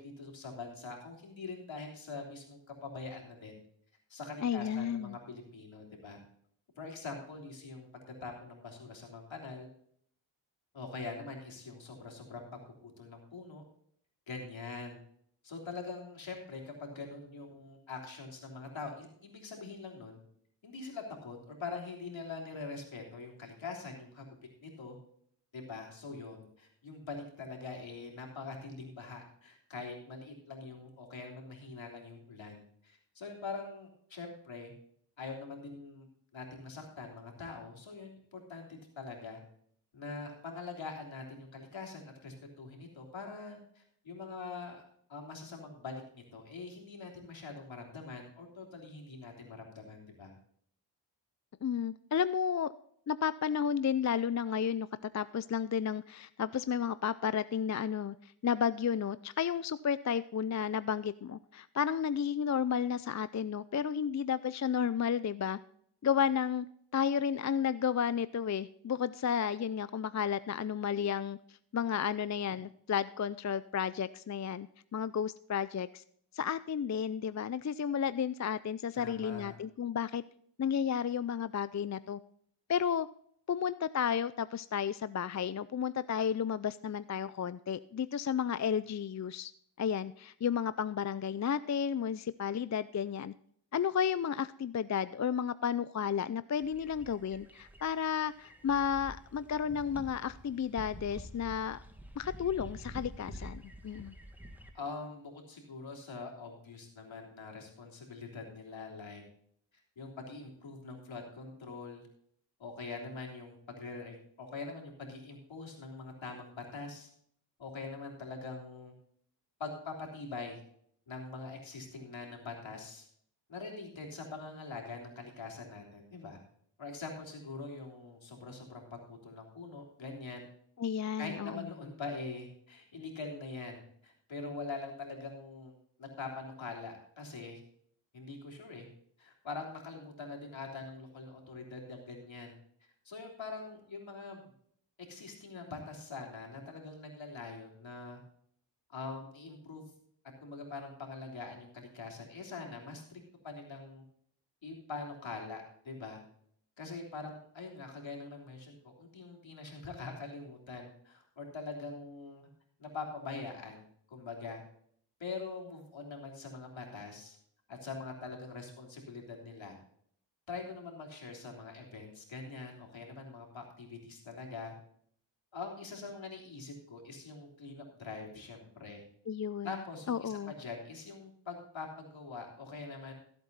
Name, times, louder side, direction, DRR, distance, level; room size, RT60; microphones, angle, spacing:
voice 1, 0.0-3.5 4.1-6.2 6.8-7.9 8.2-9.7 10.7-13.6 14.3-15.0 15.4-20.2 20.6-24.3 24.6-25.0 25.5-34.7 35.2-36.1 36.3-39.4 39.9-44.8 45.1-50.3 78.9-79.6 104.7-109.2 110.0-112.0 112.6-117.1 117.6-118.9 119.6-120.6 121.1-123.1 123.5-126.4 126.8-130.5 131.2-135.7 136.0-137.6 138.1-138.9 139.2-142.6 143.1-144.4 145.1-148.2 148.9-149.9 150.4-154.0 154.6-156.2 156.8-162.5 162.8-163.8 164.1-164.6 165.2-167.4 167.7-169.8 170.5-174.7 175.5-179.0 179.6-183.1, left 4 dB, 75° left, 0 dB, 3.5 m, -44 dB
voice 2, 4.4-5.2 51.6-52.7 53.1-54.9 55.1-65.6 66.0-66.7 66.9-71.4 71.7-76.0 76.3-80.2 80.6-82.2 82.7-83.1 83.5-89.5 89.8-93.3 93.7-101.8 102.2-104.1 130.8-131.6 179.3-179.7 180.1-180.5, left 8 dB, 40° left, 15 dB, 0.5 m, -32 dB
sound 1, 96.6-104.7, equal, 5° right, 2.0 m, -49 dB
15.0 x 8.2 x 4.0 m, 0.63 s
cardioid pair, 55°, 46 cm